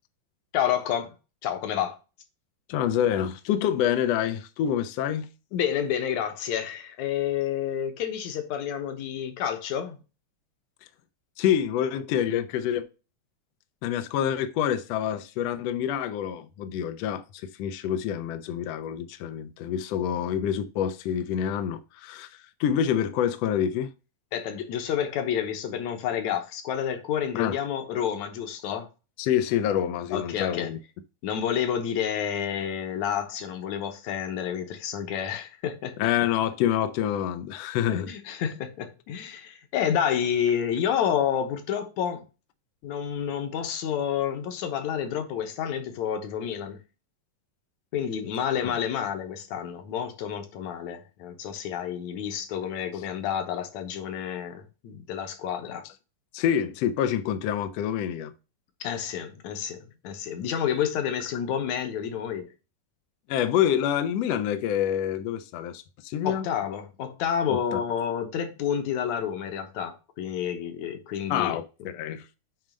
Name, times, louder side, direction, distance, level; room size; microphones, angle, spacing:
voice 1, 0.5-1.1 1.4-2.0 5.5-10.0 24.3-28.9 30.1-30.7 31.2-36.1 37.9-42.3 42.8-46.8 47.9-55.9 58.8-62.5 66.2-71.6, left 9 dB, 70° left, 2.2 m, -29 dB
voice 2, 2.7-5.3 11.4-12.9 13.8-23.9 27.3-27.6 29.2-30.8 36.0-38.1 48.6-48.7 56.3-58.3 63.3-66.4 67.5-67.8 71.3-71.6 71.9-72.2, left 9 dB, 85° left, 1.4 m, -27 dB
9.0 x 3.3 x 5.1 m
omnidirectional pair, 3.8 m